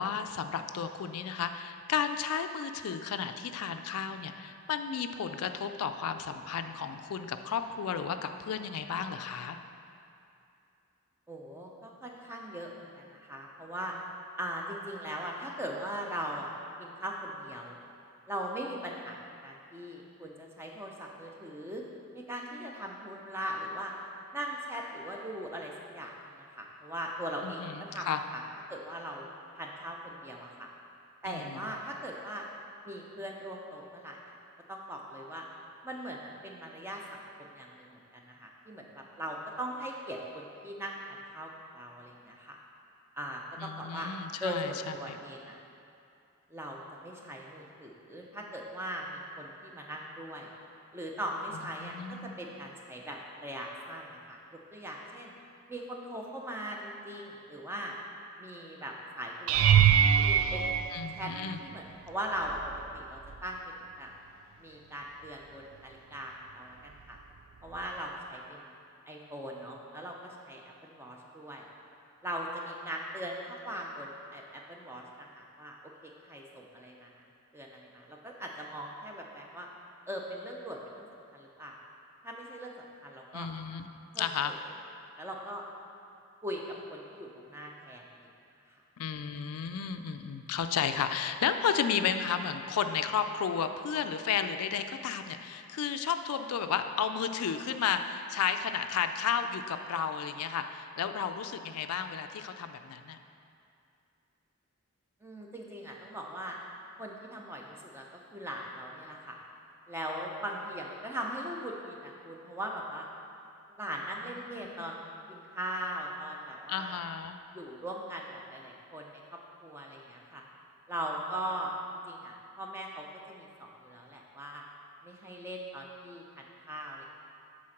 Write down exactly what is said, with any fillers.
ว่าสำหรับตัวคุณนี่นะคะการใช้มือถือขณะที่ทานข้าวเนี่ยมันมีผลกระทบต่อความสัมพันธ์ของคุณกับครอบครัวหรือว่ากับเพื่อนยังไงบ้างเหรอคะโอ้ก็ค่อนข้างเยอะเหมือนกันนะคะเพราะว่าอ่าจริงๆแล้วอะถ้าเกิดว่าเราอะกินข้าวคนเดียวเราไม่มีปัญหาในการที่คุณจะใช้โทรศัพท์มือถือในการที่จะทำธุระหรือว่านั่งแชตหรือว่าดูอะไรสักอย่างหนึ่งอะค่ะเพราะว่าตัวเราเองอือฮึก็ทำค่ะนะคะถ้าเกิดว่าเราทานข้าวคนเดียวอะค่ะแต่อืว่าถ้าม ถ้าเกิดว่ามีเพื่อนร่วมโต๊ะเมื่อไหรก็ต้องบอกเลยว่ามันเหมือนเป็นมารยาทสังคมอย่างหนึ่งเหมือนกันนะคะที่เหมือนแบบเราก็ต้องให้เกียรติคนที่นั่งทานข้าวกับเราอะไรอย่างเงี้ยค่ะอ่าก็อืต้องบอกว่ามใโดยส่วนตัวเองอะเราจะไม่ใช้มือถือถ้าเกิดว่ามีคนที่มานั่งด้วยหรือต่อไม่ใช้อะก็จะเป็นการใช้แบบระยะสั้นนะคะยกตัวอย่างเช่นมีคนโทรเข้ามาจริงๆหรือว่ามีแบบสายด่วนมีเป็นๆอืแชตมที่เหมือนเพราะว่าเราอะปกติเราจะตั้งเป็นเหมือนแบบมีการเตือนบนนาฬิกาของเราแล้วกันค่ะเพราะว่าเราใช้เป็น iPhone เนาะแล้วเราก็ใช้ Apple Watch ด้วยเราจะมีการเตือนข้อความบนแอป Apple Watch นะคะว่าโอเคใครส่งอะไรมาเตือนอะไรมาเราก็อาจจะมองแค่แวบๆว่าเออเป็นเรื่องด่วนเป็นเรื่องสำคัญหรือเปล่าถ้าไม่ใช่เรื่องสำคัญเราก็อือฮึเพิอะฮะ กเฉยแล้วเราก็คุยกับคนที่อยู่ตรงหน้าแทนอะไรอย่างเงี้ยค่ะ อืมอืมๆเข้าใจค่ะแล้วพอจะมีไหมคะเหมือนคนในครอบครัวเพื่อนหรือแฟนหรือใดๆก็ตามเนี่ยคือชอบทวมตัวแบบว่าเอามือถือขึ้นมาใช้ขณะทานข้าวอยู่กับเราอะไรอย่างเงี้ยค่ะแล้วเรารู้สึกยังไงบ้างเวลาที่เขาทำแบบนั้นน่ะอืมจริงๆอะต้องบอกว่าคนที่ทำบ่อยที่สุดอะก็คือหลานเราเนี่ยแหละค่ะแล้วบางทีอะมันก็ทำให้เราหงุดหงิดอะคุณเพราะว่าแบบว่าหลานนั่งเล่นเกมตอนกินข้าวตอนแบบว่าอะฮะอยู่ร่วมกันกับหลายๆคนในครอบครัวอะไรอย่างเงี้ยค่ะเราก็จริงๆอะพ่อแม่เขาก็จะมีสอนอยู่แล้วแหละว่าไม่ให้เล่นตอนที่ทานข้าวอะไรอย่างเงี้ย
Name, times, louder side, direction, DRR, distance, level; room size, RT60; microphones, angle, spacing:
voice 1, 0.0-9.6 27.4-28.2 31.2-31.7 43.6-45.2 51.8-52.3 60.9-61.6 83.3-83.9 84.2-84.5 89.0-103.2 114.5-114.9 116.7-117.4, left 7 dB, 90° left, 8 dB, 0.4 m, -33 dB
voice 2, 11.3-14.0 14.4-16.5 16.8-17.8 18.3-19.2 19.4-21.8 22.1-23.9 24.3-29.3 29.5-30.7 31.2-32.4 32.8-34.4 34.7-35.5 35.8-42.6 43.1-44.1 44.4-45.5 46.5-50.5 50.9-52.0 52.2-54.4 54.7-55.3 55.7-58.0 58.4-59.7 60.2-60.9 61.1-61.3 61.6-64.1 64.6-67.2 67.6-68.7 69.1-71.7 72.2-75.8 76.0-77.2 77.5-79.7 80.1-81.1 81.3-81.8 82.2-83.5 84.1-84.6 85.2-85.6 86.4-86.6 86.9-88.0 105.2-106.6 107.0-109.4 109.9-113.1 113.8-117.0 117.5-120.4 120.9-124.6 125.0-127.1, equal, 10° right, -1 dB, 0.6 m, -40 dB
sound 1, 59.5-61.8 62.4-62.9 63.3-63.4 67.8-67.9, right 8 dB, 75° right, 0.3 m, -24 dB
7.5 x 4.2 x 5.9 m, 2.6 s
head